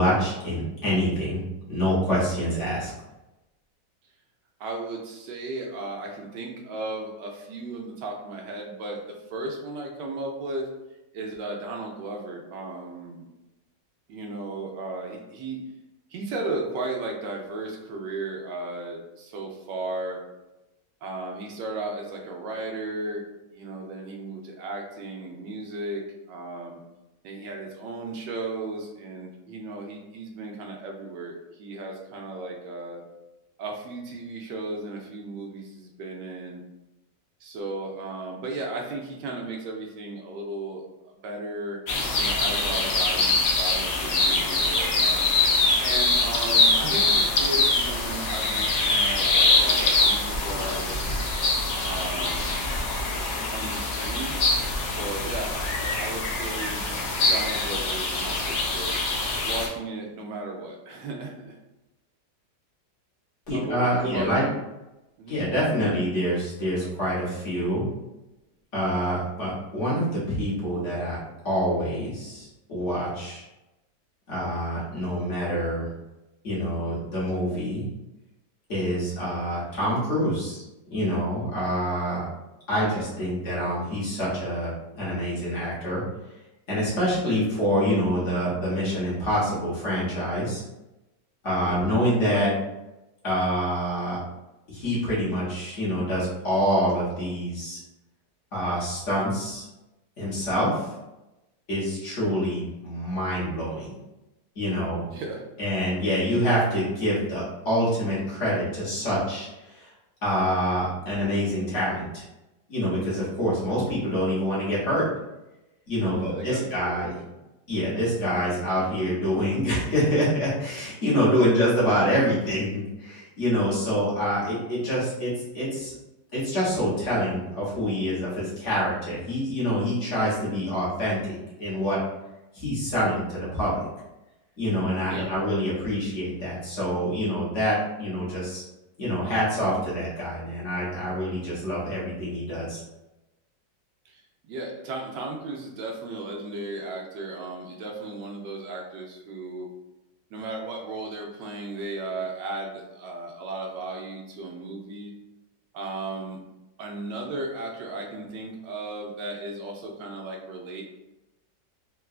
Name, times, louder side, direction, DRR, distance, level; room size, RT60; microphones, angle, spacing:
voice 1, 0.0-1.4 1.7-2.9 63.5-64.4 65.3-67.9 68.7-71.2 71.4-73.4 74.3-75.9 76.4-77.8 78.7-80.6 80.9-82.3 82.7-86.0 86.7-90.6 91.4-92.5 93.2-94.2 94.7-97.8 98.5-99.6 100.2-100.9 101.7-103.9 104.6-105.0 105.6-109.9 110.2-112.2 112.7-115.0 115.9-117.1 117.7-125.9 126.3-132.0 132.5-133.8 134.6-138.6 139.0-142.8, equal, 50° left, -8 dB, 1.3 m, -26 dB
voice 2, 4.6-10.6 11.1-13.3 14.1-15.6 16.1-20.2 21.0-23.2 23.5-26.0 26.3-26.8 27.2-33.0 33.6-36.6 37.4-41.8 42.2-45.3 45.8-51.1 51.8-52.6 53.5-54.4 54.8-56.9 57.3-59.0 59.4-61.5 63.5-64.6 65.2-65.4 82.9-83.1 91.6-91.9 105.1-105.5 116.1-117.1 135.1-135.3 144.1-149.7 150.3-155.1 155.7-156.4 156.8-160.8, right 2 dB, 85° right, 1 dB, 1.3 m, -35 dB
sound 1, 41.9-59.7, left 2 dB, 90° left, 0.6 m, -24 dB
3.6 x 2.3 x 2.3 m, 0.97 s
omnidirectional pair, 1.9 m